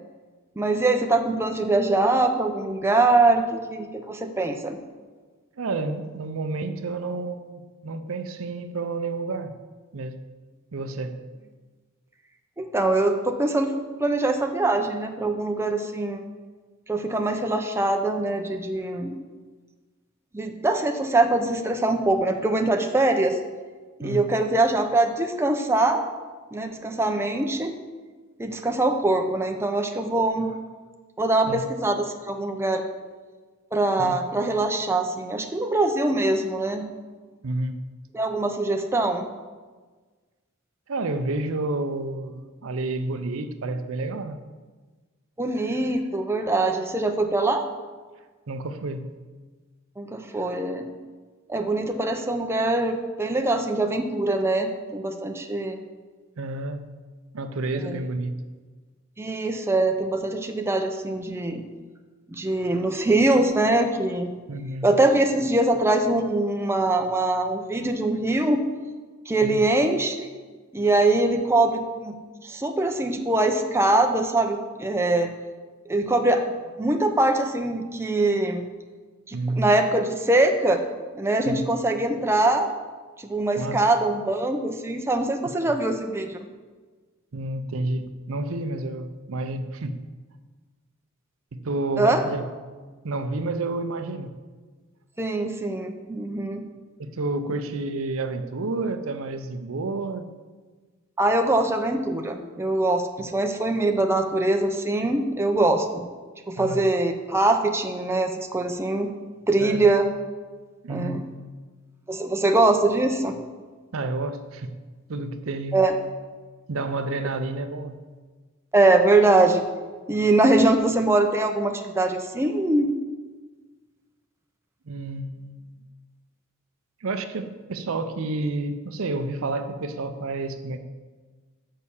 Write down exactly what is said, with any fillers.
Mas e aí, você tá com plano de viajar para algum lugar? O que, que, que você pensa? Cara, no momento eu não, não penso em ir para nenhum lugar mesmo. E você? Então, eu tô pensando em planejar essa viagem, né? Para algum lugar assim, para eu ficar mais relaxada, né? De, de, de- das redes sociais para desestressar um pouco, né? Porque eu vou entrar de férias e eu quero Uhum. viajar para descansar, né? Descansar a mente e descansar o corpo, né? Então, eu acho que eu vou, vou dar uma Sim. pesquisada assim, em algum lugar para para relaxar, assim. Acho que no Brasil mesmo, né? Uhum. Tem alguma sugestão? Cara, eu vejo ali bonito, parece bem legal, né? Bonito, verdade. Você já foi para lá? Nunca fui. Nunca foi, né? É bonito, parece ser um lugar bem legal, assim, de aventura, né? Tem bastante. Ah, natureza bem bonita. Isso, é, tem bastante atividade, assim, de, de nos rios, né? Que eu Uhum. até vi esses dias atrás um, uma- uma- um vídeo de um rio que ele enche e aí ele cobre super, assim, tipo, a escada, sabe? É, ele cobre muita parte, assim, que que na Uhum. época de seca, né, a gente Sim. consegue entrar, tipo uma Massa. escada, um banco, assim, sabe? Não sei se você já viu esse vídeo. Hum, entendi. Não vi, mas eu imagino. E tu Hã? já não vi, mas eu imagino. Sim, sim. Uhum. E tu curte aventura, tu é mais de boa? Ah, eu gosto de aventura. Eu gosto, principalmente se for em meio da natureza, assim, eu gosto. Tipo, Aham. fazer rafting, né, essas coisas assim, É. trilha. Uhum. Você, você gosta disso? Ah, eu gosto. Tudo que tem É, que dá uma adrenalina é bom. é verdade. E na região que você mora tem alguma atividade assim? Hum. Eu acho que o pessoal que, não sei, eu ouvi falar que o pessoal faz, como é,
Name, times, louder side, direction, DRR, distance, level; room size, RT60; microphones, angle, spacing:
voice 1, 0.6-4.8 12.6-13.7 14.0-16.2 16.9-19.2 20.3-23.4 24.0-26.0 26.5-27.7 28.4-30.5 31.2-32.8 33.7-36.9 38.1-39.3 45.4-47.7 50.0-50.8 51.5-55.8 57.7-58.0 59.2-61.6 62.3-64.3 64.8-68.6 69.3-70.3 70.7-72.2 72.4-75.3 75.9-76.4 76.8-78.6 79.3-80.8 81.1-82.7 83.2-86.4 92.0-92.2 95.2-96.6 101.2-106.0 106.5-109.1 109.5-110.1 110.9-111.2 112.1-113.4 115.7-116.0 118.7-119.6 120.1-122.9, right 2 dB, 10° right, 4 dB, 0.6 m, -23 dB
voice 2, 5.6-9.5 9.9-10.2 10.7-11.2 24.0-24.3 31.5-31.6 34.0-34.2 37.4-37.8 40.9-44.4 48.5-49.1 56.4-56.9 57.3-58.3 64.5-64.9 69.4-69.6 79.3-79.7 81.4-81.7 83.6-83.8 87.3-90.0 91.5-92.4 93.0-94.3 97.0-100.3 106.6-106.9 109.6-109.9 110.8-111.2 113.9-114.8 115.1-115.8 116.7-118.0 124.9-125.5 127.0-130.8, right 2 dB, 70° right, 9 dB, 0.6 m, -30 dB
6.5 x 5.6 x 7.1 m, 1.4 s
head